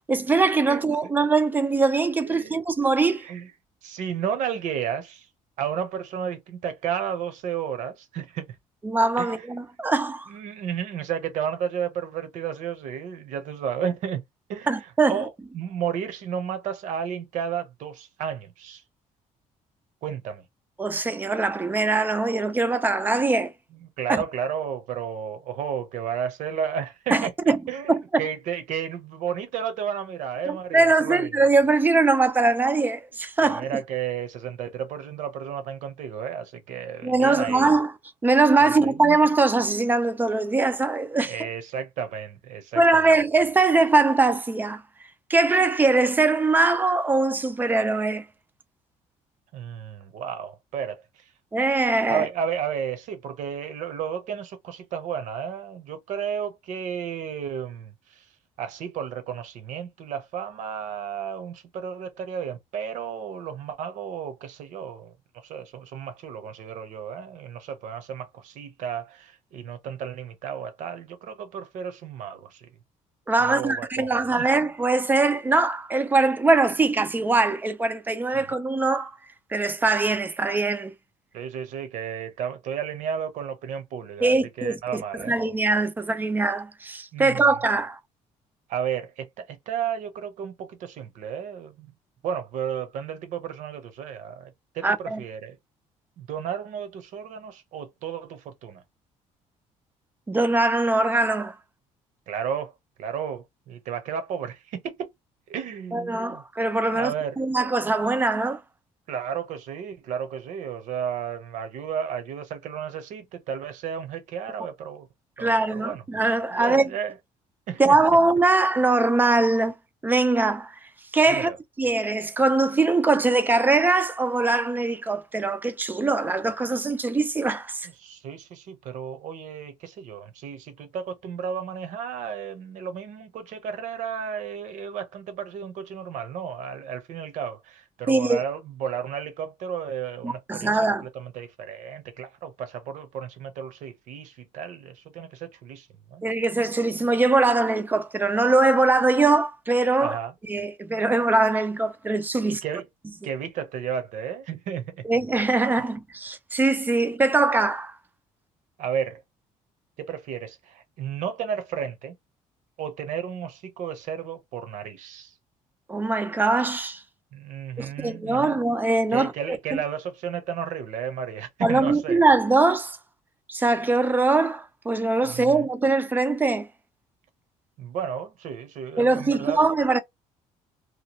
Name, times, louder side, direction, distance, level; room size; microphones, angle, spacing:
voice 1, 0.1-3.2 8.8-10.3 14.7-15.2 20.8-23.5 24.1-24.2 27.1-27.6 27.9-28.2 30.5-33.7 37.0-37.9 38.2-41.3 42.8-44.8 45.3-48.2 51.5-52.3 73.3-79.2 79.5-80.9 84.2-88.0 94.8-95.2 100.3-101.5 105.9-108.6 115.4-116.9 117.8-119.7 120.0-120.7 121.1-121.5 121.8-127.9 138.1-138.4 140.2-141.0 146.2-150.2 150.5-152.6 155.0-157.9 165.9-167.0 167.8-169.8 171.6-173.0 173.5-176.7 179.0-180.0, right 3 dB, 15° right, 0.4 m, -22 dB
voice 2, 0.7-1.1 2.2-2.6 3.2-3.5 3.8-5.3 5.6-8.6 9.2-9.4 10.3-14.2 14.5-14.8 15.1-15.3 15.5-18.8 20.0-20.4 23.7-31.3 33.4-37.7 38.6-39.2 41.2-43.2 49.5-51.0 52.1-58.2 58.6-65.1 65.4-72.7 73.5-74.5 81.3-85.4 87.1-87.4 88.7-91.9 92.2-95.6 96.2-98.8 102.3-102.7 103.0-105.1 105.5-106.4 106.9-107.4 109.1-115.1 115.4-116.0 116.5-117.1 117.7-118.0 121.3-121.6 128.0-146.2 150.0-150.3 152.4-152.9 153.2-155.0 158.8-159.2 160.0-162.1 162.8-165.3 167.3-168.6 169.1-172.2 175.2-175.6 177.8-179.6, right 8 dB, 70° right, 0.8 m, -32 dB
2.9 x 2.3 x 2.9 m
cardioid pair, 155°, 13 cm